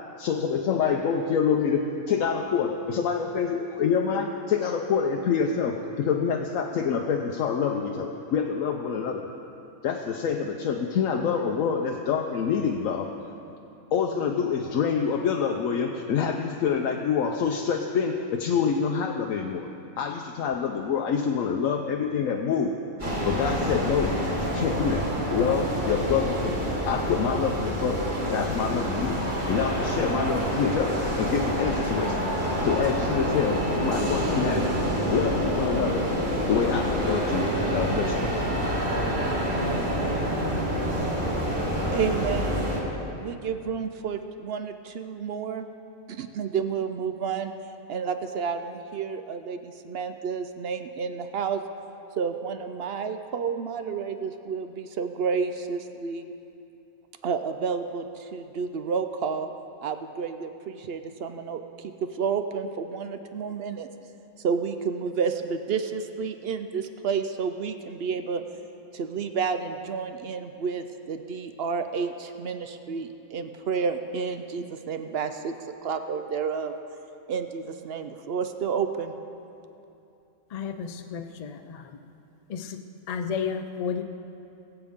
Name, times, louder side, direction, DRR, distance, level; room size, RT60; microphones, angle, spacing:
voice 1, 0.2-9.2 9.8-13.1 13.9-19.7 20.0-22.7 23.3-25.0 25.3-26.5 26.9-29.2 29.5-32.3 32.6-34.7 35.1-36.1 36.5-38.4, left 6 dB, 75° left, 2 dB, 1.0 m, -26 dB
sound 1, 23.0-42.8, equal, 35° right, 2.9 m, -27 dB
voice 2, 41.9-42.6 43.2-45.6 46.1-47.5 47.9-51.6 52.2-56.2 57.2-59.5 59.8-63.9 64.4-68.4 68.9-75.6 75.8-76.7 77.3-79.1, right 6 dB, 60° right, 8 dB, 0.7 m, -30 dB
voice 3, 80.5-81.8 82.5-82.8 83.1-84.0, left 6 dB, 55° left, 7 dB, 0.4 m, -32 dB
20.0 x 8.1 x 3.6 m, 2.8 s
omnidirectional pair, 1.5 m